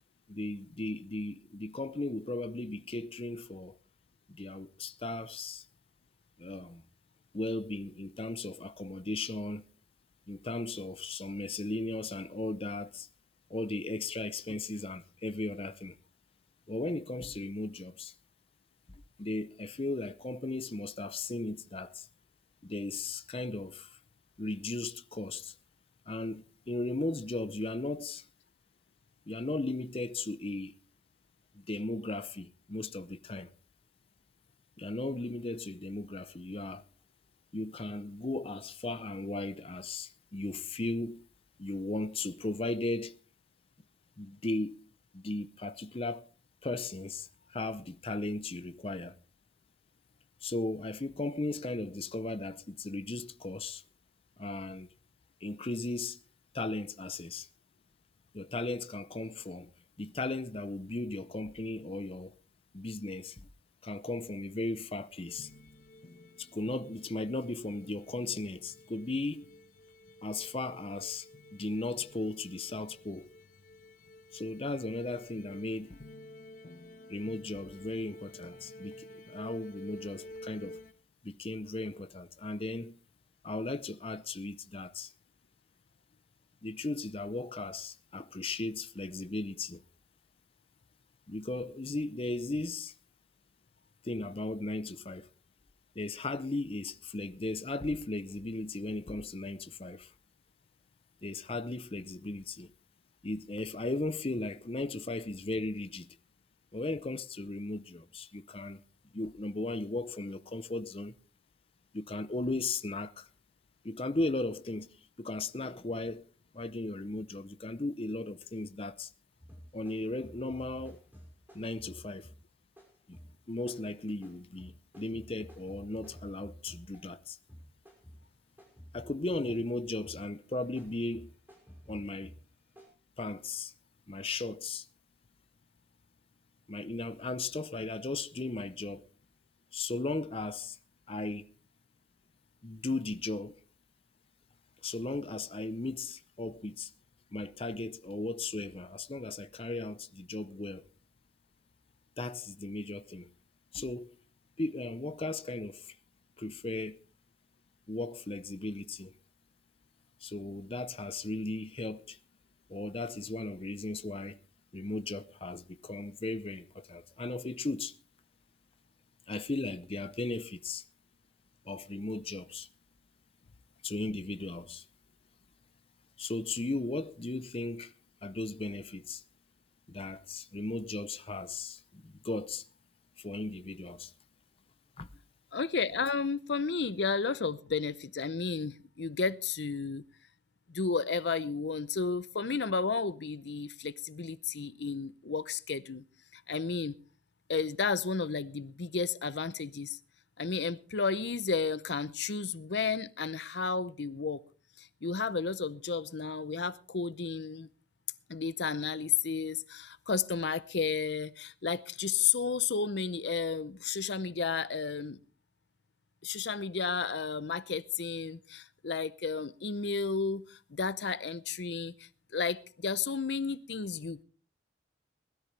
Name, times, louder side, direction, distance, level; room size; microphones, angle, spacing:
voice 1, 0.3-3.8 4.3-5.7 6.4-6.8 7.3-9.7 10.3-13.1 13.5-16.0 16.7-18.1 18.9-22.1 22.6-24.0 24.4-25.5 26.1-28.3 29.3-30.7 31.5-33.5 34.8-36.8 37.5-41.3 41.6-43.2 44.2-44.8 45.1-46.3 46.6-49.2 50.4-53.8 54.4-54.9 55.4-56.2 56.5-57.5 58.3-59.7 60.0-62.3 62.7-63.5 63.8-65.5 66.4-69.4 70.2-73.3 74.3-76.0 77.1-80.8 81.2-83.0 83.4-85.1 86.6-89.8 91.3-92.9 94.0-95.3 96.0-100.1 101.2-102.7 103.2-106.2 106.7-108.8 109.1-111.1 111.9-113.3 113.8-114.9 115.2-116.2 116.5-119.1 119.7-121.0 121.5-122.3 123.1-123.2 123.5-127.4 128.9-131.3 131.9-132.3 133.2-133.7 134.1-134.9 136.7-139.1 139.7-140.8 141.1-141.4 142.6-143.6 144.8-146.9 147.3-150.8 152.2-153.3 153.7-154.1 154.6-156.0 156.4-157.0 157.9-159.1 160.2-162.2 162.7-164.4 164.7-168.0 169.3-170.9 171.6-172.7 173.8-174.8 176.2-177.9 178.2-179.2 179.9-182.7 183.2-184.1 185.0-185.1, left 2 dB, 35° left, 0.6 m, -36 dB
sound 1, 65.3-80.9, left 1 dB, 50° left, 1.0 m, -52 dB
sound 2, 119.4-127.2 127.5-129.7 130.0-132.9, equal, 10° right, 6.0 m, -53 dB
voice 2, 185.5-190.0 190.7-196.0 196.3-196.9 197.5-200.0 200.4-204.4 204.8-207.7 208.3-215.2 216.2-224.2, left 5 dB, 80° left, 0.7 m, -32 dB
20.5 x 13.0 x 3.3 m
head